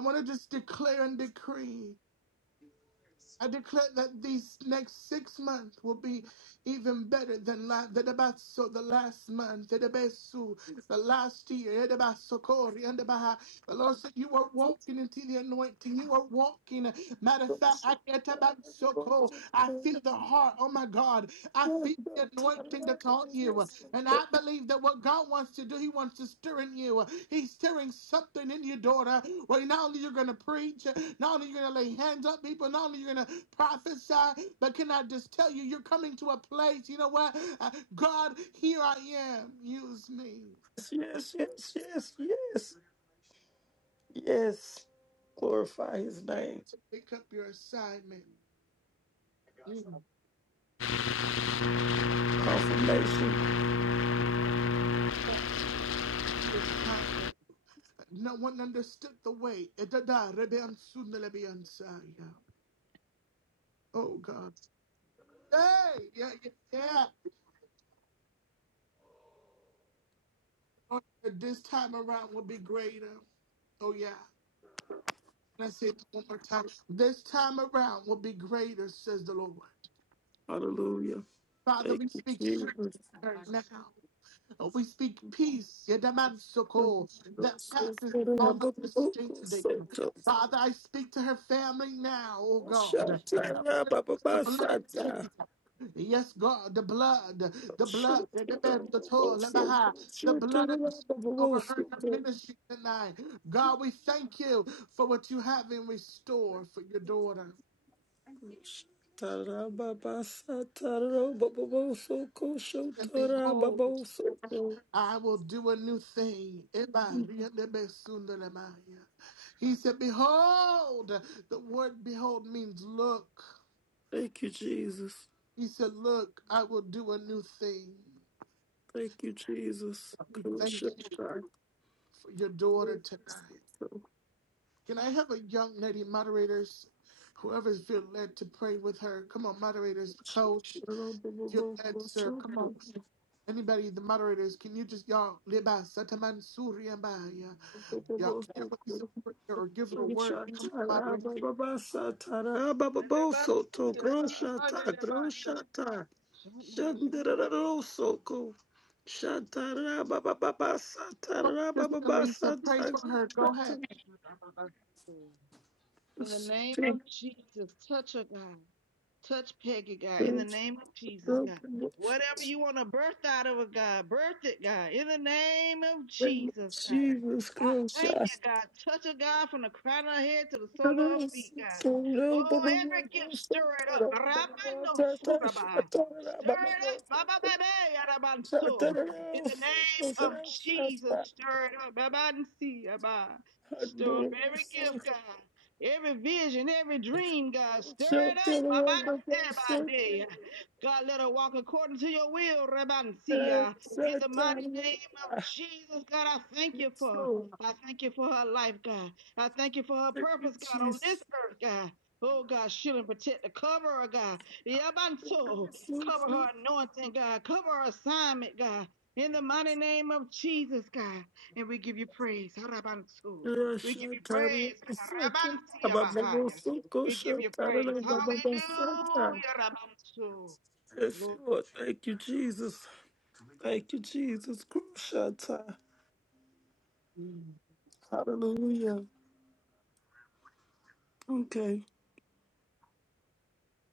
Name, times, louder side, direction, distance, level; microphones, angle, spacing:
voice 1, 0.0-1.9 3.4-40.5 46.3-46.5 46.9-48.2 49.7-50.0 51.5-51.8 55.3-55.4 56.4-57.3 58.1-62.3 63.9-64.5 65.5-67.1 70.9-73.2 73.8-74.3 74.9-75.0 75.6-79.7 81.7-82.7 83.2-83.9 84.2-89.6 90.3-93.2 93.5-93.6 94.3-94.7 95.0-95.1 95.8-101.0 101.4-107.5 113.0-113.8 114.9-123.6 125.6-128.0 130.4-130.9 132.1-133.5 134.9-141.2 141.5-142.9 143.5-149.0 149.5-151.2 161.4-163.8 237.2-237.5, right 5 dB, 85° right, 0.8 m, -32 dB
voice 2, 21.6-22.2 22.8-23.0 23.4-23.6 24.1-24.2 40.8-42.8 44.1-44.8 45.4-46.6 49.6-49.7 52.4-53.4 80.5-81.2 81.8-82.0 82.4-82.9 83.3-83.4 85.2-85.3 86.8-86.9 87.4-87.5 87.8-90.1 92.6-95.3 97.9-99.7 100.2-102.3 108.3-108.8 109.2-114.8 117.1-117.3 124.1-125.2 128.9-130.1 130.4-131.5 132.8-133.0 133.8-134.0 140.3-140.4 140.9-142.7 147.7-149.1 149.9-156.1 156.6-158.5 159.1-163.0 163.4-163.9 166.2-166.5 166.8-167.0 170.2-170.5 171.2-171.9 172.4-172.5 176.2-178.4 180.8-181.3 181.7-187.5 188.5-190.5 190.8-191.2 193.7-194.5 194.8-195.0 198.0-200.2 203.3-203.7 204.0-204.9 205.2-205.5 206.7-206.8 207.1-207.5 210.1-211.0 215.2-215.3 215.9-216.5 223.4-225.5 225.8-229.4 230.9-233.0 233.4-235.8 238.1-239.1 241.3-241.8, equal, ahead, 0.7 m, -34 dB
sound 1, 50.8-57.3, left 4 dB, 70° left, 0.9 m, -30 dB
voice 3, 153.2-153.6 153.9-155.6 156.4-157.0 164.2-164.7 165.1-165.3 166.2-168.6 169.2-171.6 172.0-177.0 177.6-181.8 182.3-185.0 185.3-185.8 186.4-188.9 189.3-193.4 193.8-195.4 195.8-203.7 204.0-207.3 207.6-211.9 212.2-218.9 219.2-223.5 223.8-224.0 224.3-226.6 227.1-230.5 231.2-231.4, right 4 dB, 70° right, 3.0 m, -32 dB
head